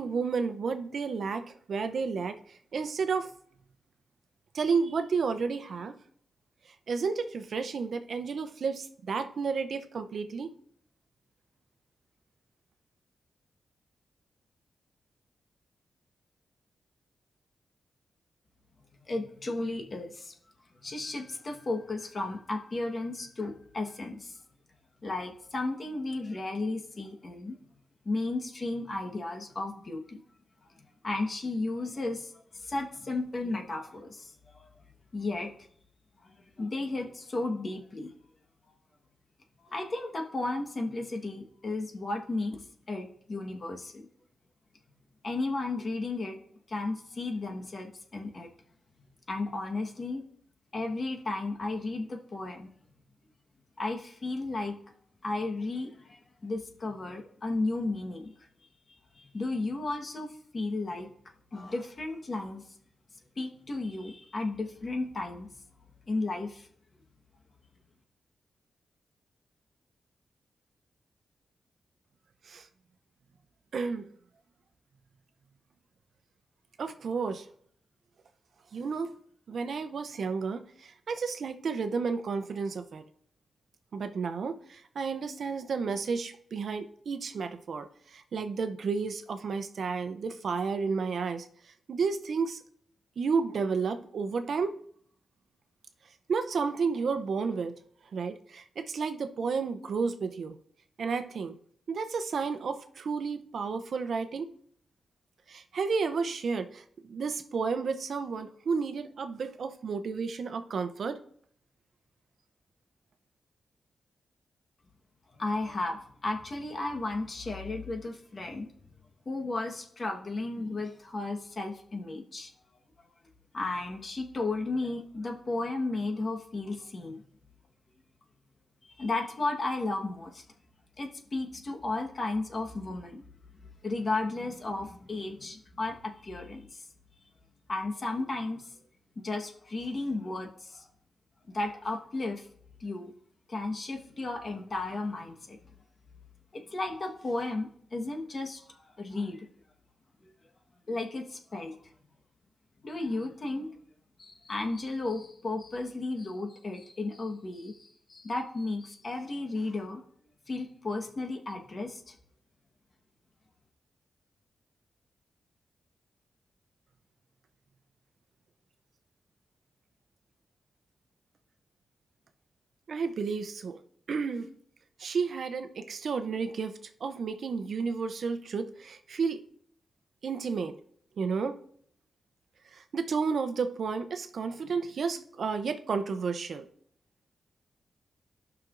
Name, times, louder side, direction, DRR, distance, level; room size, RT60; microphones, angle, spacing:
voice 1, 0.0-3.3 4.5-5.9 6.9-10.5 72.5-72.7 73.7-74.1 76.8-77.5 78.7-79.1 79.5-83.0 83.9-91.5 91.9-92.6 93.2-94.8 96.3-97.8 98.1-100.6 101.0-101.5 101.9-104.5 105.5-111.2 172.9-173.8 174.1-174.5 175.0-179.4 180.2-180.7 181.2-181.6 182.7-186.6, right 5 dB, 70° right, 9 dB, 0.7 m, -32 dB
voice 2, 19.1-20.3 20.7-24.4 25.0-27.6 28.0-30.2 31.0-34.7 35.1-35.5 36.2-38.1 39.6-44.1 45.2-46.4 46.7-48.5 49.3-50.2 50.7-52.7 53.8-54.8 55.2-58.3 59.1-61.1 61.5-62.6 63.4-65.5 66.1-66.7 115.4-118.9 119.2-122.5 123.5-127.2 128.8-130.4 131.0-133.2 133.8-136.8 137.7-138.7 139.2-140.9 141.5-142.5 142.8-143.1 143.5-145.6 146.5-149.5 150.9-151.8 152.8-153.7 154.2-160.0 160.5-162.1, left 2 dB, 45° left, 3 dB, 1.4 m, -34 dB
14.5 x 5.9 x 2.6 m, 0.62 s
cardioid pair, 75°, 0 cm